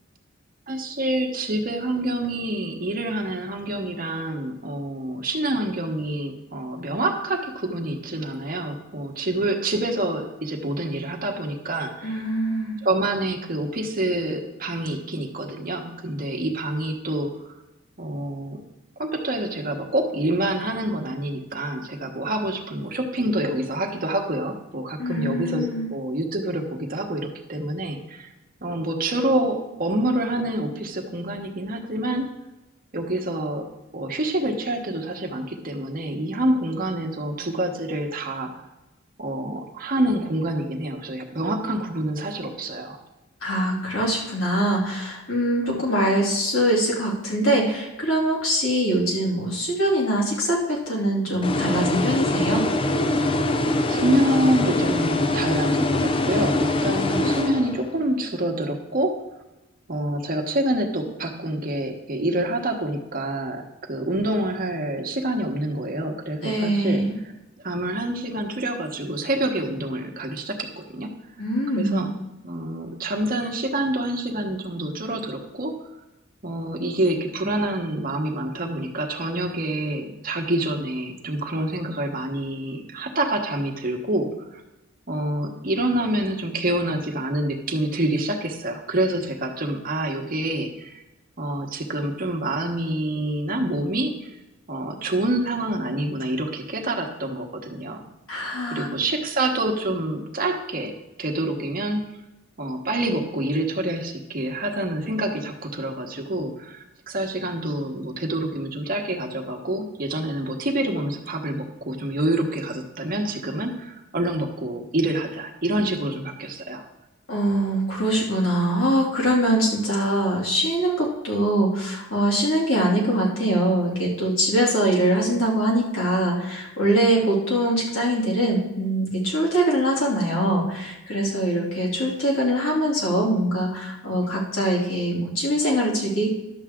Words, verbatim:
사실 집의 환경이 일을 하는 환경이랑 어 쉬는 환경이 어 명확하게 구분이 있진 않아요. 어 집을 집에서 이제 모든 일을 하다 보니까 음. 저만의 그 오피스 방이 있긴 있거든요. 근데 이 방이 또 어 컴퓨터에서 제가 막 꼭 일만 하는 건 아니니까 제가 뭐 하고 싶은 뭐 쇼핑도 여기서 하기도 하고요. 뭐 가끔 여기서 음. 뭐 유튜브를 보기도 하고 이렇기 때문에 어 뭐 주로 업무를 하는 오피스 공간이긴 하지만 여기서 어 휴식을 취할 때도 사실 많기 때문에 이 한 공간에서 두 가지를 다 어 하는 공간이긴 해요. 그래서 약 명확한 구분은 사실 없어요. 아 그러시구나. 음 조금 알 수 있을 것 같은데 그럼 혹시 요즘 뭐 수면이나 식사 패턴은 좀 달라진 편이세요? 수면 패턴이 달라진 것 같고요. 일단은 수면이 쪼끔 줄어들었고 어 제가 최근에 또 바꾼 게 이게 일을 하다 보니까 그 운동을 할 시간이 없는 거예요. 그래서 사실 네. 잠을 한 시간 줄여 가지고 새벽에 운동을 가기 시작했거든요. 음. 그래서 어 잠자는 시간도 한 시간 정도 줄어들었고 어 이게 이렇게 불안한 마음이 많다 보니까 저녁에 자기 전에 좀 그런 생각을 많이 하다가 잠이 들고 어 일어나면은 좀 개운하지가 않은 느낌이 들기 시작했어요. 그래서 제가 좀 '아 요게 어 지금 좀 마음이나 몸이 어 좋은 상황은 아니구나.' 이렇게 깨달았던 거거든요. 그리고 아. 식사도 좀 짧게 되도록이면 어 빨리 먹고 일을 처리할 수 있게 하자는 생각이 자꾸 들어 가지고 식사 시간도 뭐 되도록이면 좀 짧게 가져가고 예전에는 뭐 티비를 보면서 밥을 먹고 좀 여유롭게 가졌다면 지금은 '얼른 먹고 일을 하자.' 이런 식으로 좀 바뀌었어요. 어 그러시구나. 아 그러면 진짜 쉬는 것도 어 쉬는 게 아닐 것 같아요. 이게 또 집에서 일을 하신다고 하니까 원래 보통 직장인들은 음 이게 출퇴근을 하잖아요. 그래서 이렇게 출퇴근을 하면서 뭔가 어 각자 이게 뭐 취미 생활을 즐기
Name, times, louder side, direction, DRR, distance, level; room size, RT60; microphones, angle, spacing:
voice 1, 0.7-12.2 12.8-17.5 18.0-18.6 19.0-28.3 28.6-32.3 32.9-33.6 33.9-38.5 39.2-43.0 53.9-59.1 59.9-67.0 67.6-71.1 71.8-72.1 72.4-75.7 76.4-84.6 85.1-91.0 91.4-94.3 94.7-98.0 98.7-100.9 101.2-102.0 102.6-116.8, right 1 dB, 45° right, 3 dB, 1.1 m, -27 dB
voice 2, 12.0-12.8 25.0-25.9 43.4-52.6 66.4-67.1 71.4-72.1 98.3-98.9 117.3-136.3, right 1 dB, 75° left, -3 dB, 2.7 m, -23 dB
sound 1, 51.4-58.1, left 2 dB, 25° left, 0.5 m, -23 dB
11.5 x 7.2 x 3.6 m, 0.98 s
head